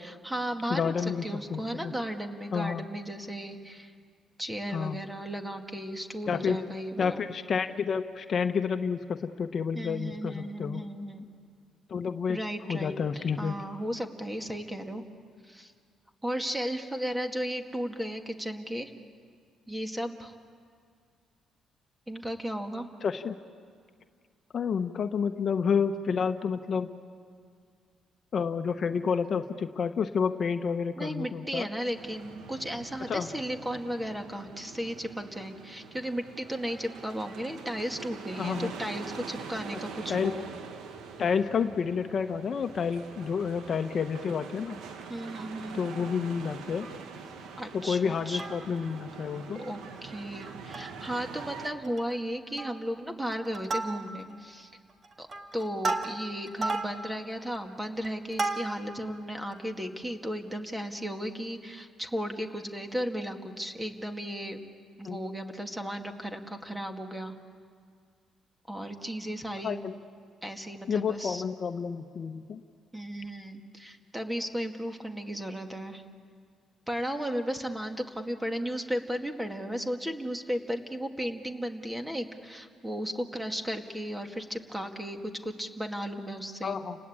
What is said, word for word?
हाँ, बाहर रख गार्डन में भी सकती हूँ कर उसको, है सकते ना, हैं। गार्डन में, हाँ। गार्डन में जैसे चेयर हाँ। वगैरह लगा के, स्टूल या हो फिर जाएगा ये या वाला। फिर स्टैंड की तरफ स्टैंड की तरफ भी यूज कर सकते हो, टेबल की हम्म तरफ यूज हम्म कर हम्म सकते हम्म हो। हम्म हम्म। तो मतलब वो एक राइट हो जाता है राइट, उसमें से। हाँ हो सकता है, ये सही कह रहे हो। और शेल्फ वगैरह जो ये टूट गए हैं किचन के, ये सब, इनका क्या होगा? अच्छा। अरे उनका तो मतलब फिलहाल तो मतलब अ, जो फेविकॉल होता है उससे चिपका के उसके बाद पेंट वगैरह कर नहीं, दो तो मिट्टी है उनका। ना, लेकिन कुछ ऐसा होता अच्छा। है सिलिकॉन वगैरह का जिससे ये चिपक जाएंगे, क्योंकि मिट्टी तो नहीं चिपका पाओगे, नहीं टाइल्स टूट गई हाँ हैं हाँ तो हाँ। टाइल्स को चिपकाने का कुछ टाइल हो। टाइल्स का भी पीडीलेट का एक आता है ना, और टाइल जो टाइल के एडहेसिव आते हैं ना, हम्म हम्म, तो हम्म। वो भी मिल जाते हैं। तो कोई भी अच्छा हार्डवेयर अच्छा। शॉप में मिल जाता है वो तो। ओके। हाँ तो मतलब हुआ ये कि हम लोग ना बाहर गए हुए थे घूमने, तो ये घर बंद रह गया था, बंद रह के इसकी हालत जब हमने आके देखी तो एकदम से ऐसी हो गई कि छोड़ के कुछ गए थे और मिला कुछ, एकदम ये वो हो गया, मतलब सामान रखा रखा खराब हो गया, और चीजें सारी हाँ ये ऐसे ही, ये मतलब बहुत बस। कॉमन प्रॉब्लम होती है इनसे। हम्म। तभी इसको इम्प्रूव करने की जरूरत है। पड़ा हुआ है मेरे पास सामान तो काफी पड़ा है, न्यूज़पेपर भी पड़ा है, मैं सोच रही हूँ न्यूज़पेपर की वो पेंटिंग बनती है ना एक, वो उसको क्रश करके और फिर चिपका के कुछ कुछ बना लूं मैं हाँ उससे। हाँ।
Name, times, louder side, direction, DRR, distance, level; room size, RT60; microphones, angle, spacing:
voice 1, 0.0-3.9 4.4-7.3 9.7-11.3 12.3-15.0 15.4-15.7 16.2-18.9 19.7-20.3 22.1-22.9 31.0-40.5 45.1-45.8 47.6-48.4 49.6-54.7 55.2-55.3 55.5-64.6 65.0-67.4 68.7-69.8 70.4-71.4 72.9-76.0 76.9-86.8, equal, 10° right, 5 dB, 2.0 m, -35 dB
voice 2, 0.7-1.2 1.5-1.9 2.5-2.8 4.7-5.0 6.3-6.6 7.0-10.8 11.9-12.4 12.7-13.5 23.0-23.3 24.5-26.9 28.3-31.7 33.1-33.3 38.4-38.7 40.1-40.3 41.2-44.8 45.7-46.9 47.7-49.6 65.0-65.2 69.6-69.9 70.9-72.6 86.6-87.0, left 6 dB, 50° left, 8 dB, 1.0 m, -29 dB
sound 1, 31.9-51.7, right 5 dB, 85° right, 1.7 m, -44 dB
Plucked string instrument, 48.2-49.0 49.4-49.5 49.7-50.0 50.4-51.1 51.4-51.5 51.8-52.2 52.6-52.9 53.3-54.4 54.9-59.0 59.5-59.6, right 3 dB, 40° right, 1.9 m, -34 dB
30.0 x 19.5 x 8.7 m, 2.1 s
cardioid pair, 90°, 0 cm